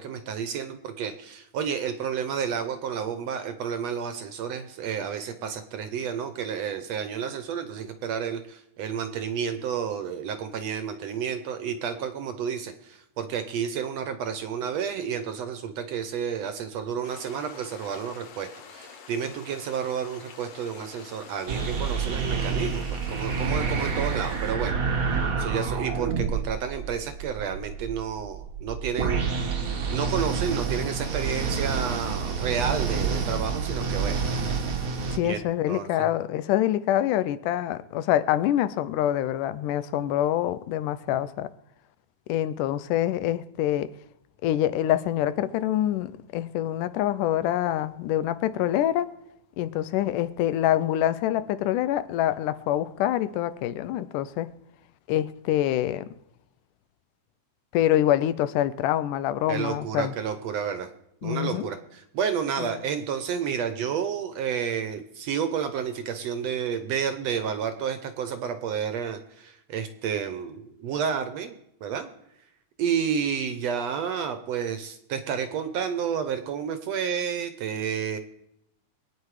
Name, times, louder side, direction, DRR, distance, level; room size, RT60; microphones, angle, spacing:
voice 1, 0.0-24.8 25.1-29.5 29.9-34.2 35.2-35.4 35.7-35.9 59.5-60.9 61.2-72.1 72.8-78.2, right 7 dB, 70° right, 9 dB, 1.7 m, -31 dB
sound 1, 17.0-24.5, left 6 dB, 60° left, 2.2 m, -47 dB
sound 2, 21.5-35.2, right 5 dB, 50° right, 1.0 m, -28 dB
voice 2, 35.1-41.5 42.3-43.9 44.4-49.1 49.6-54.5 55.1-56.1 57.7-60.1 61.2-61.7 62.6-62.7, left 12 dB, 85° left, 15 dB, 2.2 m, -25 dB
23.0 x 9.5 x 4.8 m, 0.80 s
omnidirectional pair, 3.7 m